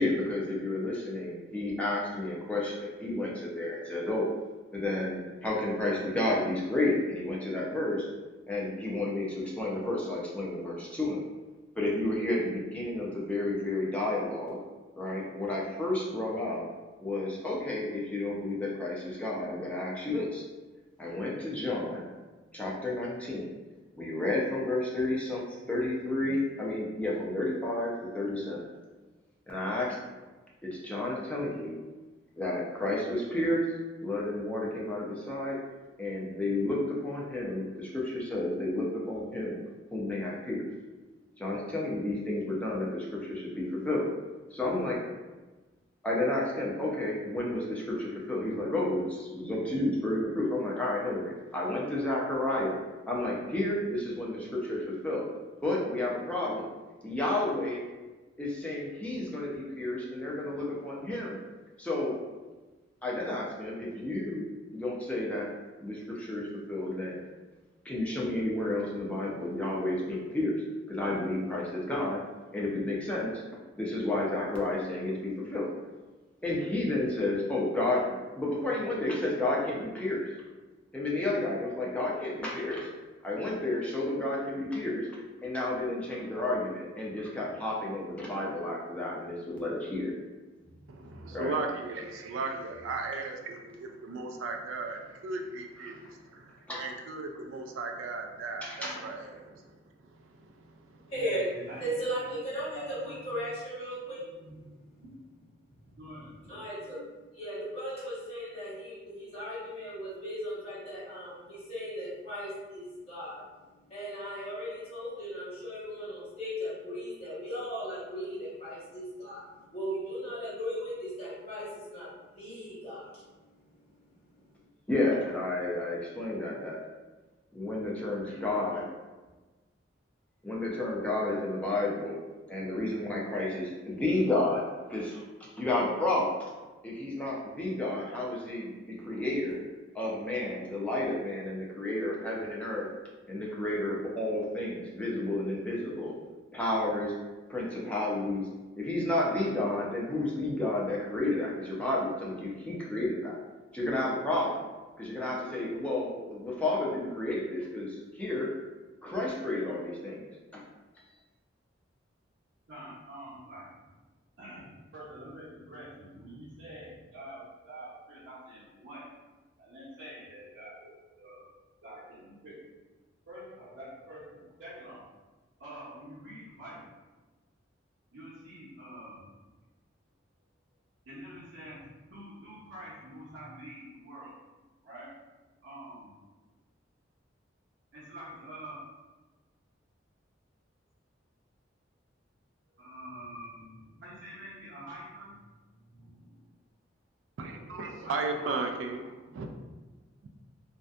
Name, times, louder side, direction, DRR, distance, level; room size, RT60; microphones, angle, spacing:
voice 1, 0.0-4.3 4.7-8.1 8.5-11.2 11.7-14.6 15.0-16.7 17.0-20.4 21.0-22.0 22.5-23.5 23.9-28.7 29.5-30.0 30.8-31.8 32.4-33.6 34.0-35.6 36.0-39.6 39.9-40.6 41.4-44.1 44.5-45.0 46.0-52.8 53.1-55.2 55.6-56.7 57.0-57.8 58.4-61.4 61.8-62.2 63.0-64.5 64.7-65.5 65.8-67.2 67.8-70.5 70.9-72.2 72.5-73.4 73.8-75.7 76.4-80.2 80.9-82.9 83.2-85.1 85.4-90.1 91.3-91.6 96.7-96.9 98.6-99.0 124.9-126.8 127.5-128.8 130.4-132.2 132.5-134.6 134.9-136.5 136.8-139.6 139.9-142.9 143.3-146.1 146.5-147.1 147.5-148.5 148.8-153.4 153.7-154.6 155.0-158.5 159.0-160.2 160.5-160.6, left 2 dB, 5° left, -4 dB, 0.4 m, -31 dB
voice 2, 87.1-87.5 90.6-91.4 101.1-101.9 102.2-102.3 102.7-103.5 104.2-105.1 105.6-106.6 128.2-128.8 162.7-163.9 164.4-169.1 169.6-170.9 171.2-171.5 171.8-172.6 173.3-175.0 175.6-176.9 178.1-179.2 181.0-184.3 184.8-185.1 185.6-186.1 187.9-188.8 192.8-196.5 198.0-198.5, right 1 dB, 65° right, -10 dB, 0.8 m, -47 dB
voice 3, 90.9-101.1 197.4-199.5, right 3 dB, 90° right, 3 dB, 0.3 m, -36 dB
voice 4, 101.1-104.3 106.5-107.1 107.3-113.4 113.9-123.5 124.4-124.5, equal, 30° left, -10 dB, 1.2 m, -37 dB
2.6 x 2.2 x 2.3 m, 1.2 s
head